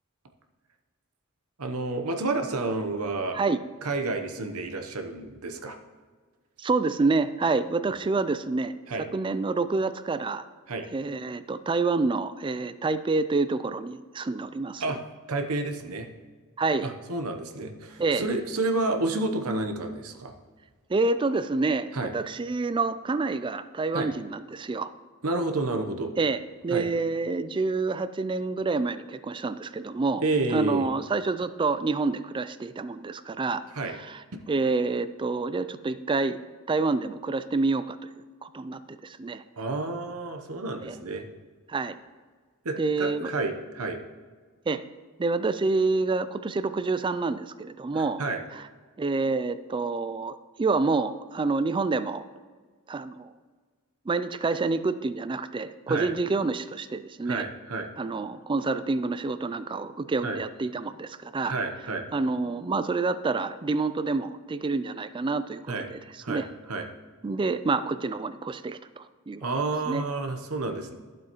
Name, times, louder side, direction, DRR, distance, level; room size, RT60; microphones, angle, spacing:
voice 1, 1.6-3.4 3.8-5.8 8.9-9.0 10.7-10.9 14.8-15.0 15.3-16.1 16.8-20.3 21.9-22.1 23.9-24.1 25.2-26.1 26.7-26.9 30.2-30.9 33.7-33.9 34.3-34.4 39.6-41.3 42.6-44.0 47.9-48.4 55.9-56.1 57.2-57.9 60.2-60.4 61.4-62.1 65.7-65.9 66.2-66.9 69.4-70.9, right 2 dB, 85° right, 5 dB, 0.9 m, -30 dB
voice 2, 6.6-8.7 9.1-10.4 10.9-14.8 16.6-16.9 18.0-18.2 20.9-24.9 26.2-26.4 26.6-30.2 30.5-33.6 34.0-34.2 34.5-36.4 36.7-38.1 38.4-39.4 40.9-41.0 41.7-42.0 42.8-43.3 44.7-44.8 45.2-48.2 49.0-52.2 52.9-53.3 54.1-57.5 58.0-61.5 62.1-66.0 66.3-66.5 67.2-69.4 69.9-70.0, right 3 dB, 20° right, 13 dB, 0.3 m, -28 dB
12.0 x 7.5 x 3.0 m, 1.5 s
head